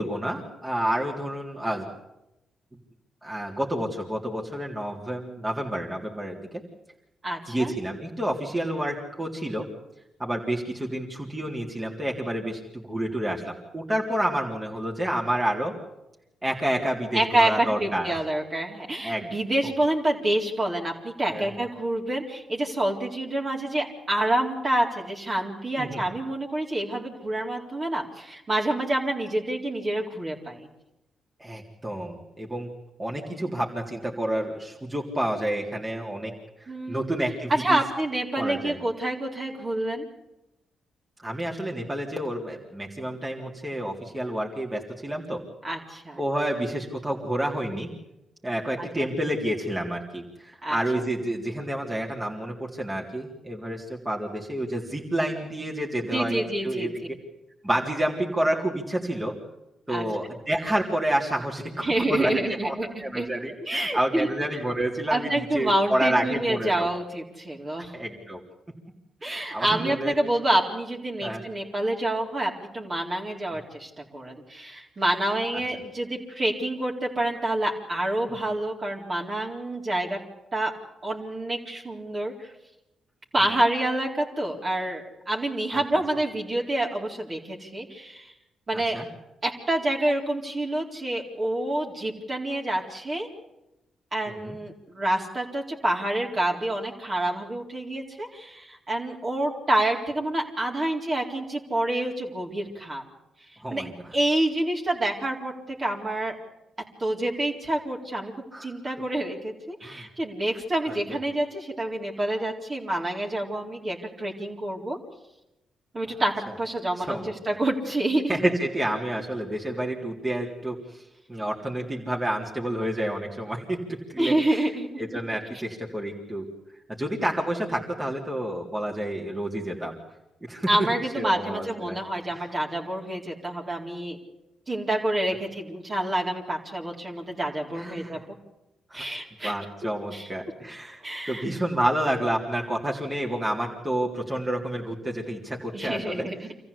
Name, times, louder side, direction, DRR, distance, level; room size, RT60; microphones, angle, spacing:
voice 1, 0.0-1.9 3.2-6.6 7.5-9.7 10.2-15.7 16.4-18.2 19.0-19.3 19.6-19.7 21.3-21.5 25.8-26.1 31.4-32.7 33.0-36.3 36.6-37.8 38.4-38.8 41.2-45.4 46.2-47.9 48.4-57.0 57.6-59.4 59.9-62.3 62.6-67.0 67.9-68.4 69.2-70.1 71.2-71.4 88.7-89.1 94.3-94.6 103.6-103.9 108.5-108.8 109.8-110.1 110.8-111.0 116.1-116.2 117.0-117.6 118.3-121.0 121.3-124.7 125.0-126.5 126.9-130.0 130.4-130.9 131.2-132.0 132.3-132.4 137.7-138.2 138.9-139.1 139.4-141.0 141.3-146.3, right 1 dB, 20° right, -1 dB, 3.7 m, -29 dB
voice 2, 7.2-7.7 17.1-30.7 36.7-37.1 37.6-40.0 45.6-46.2 48.8-48.9 50.6-50.8 56.1-56.9 59.9-60.1 61.8-63.3 63.6-64.3 65.1-67.9 69.2-80.2 80.5-80.7 81.0-82.5 83.3-88.3 88.7-89.0 89.4-93.3 94.1-103.0 103.7-103.9 104.1-106.3 107.0-108.3 108.6-115.0 115.9-118.3 124.2-124.9 130.7-134.2 134.7-138.2 138.9-139.5 140.1-140.3 141.0-141.5 145.7-146.5, right 1 dB, 35° right, 0 dB, 4.1 m, -27 dB
26.0 x 14.5 x 8.4 m, 0.92 s
supercardioid pair, 50°, 0 cm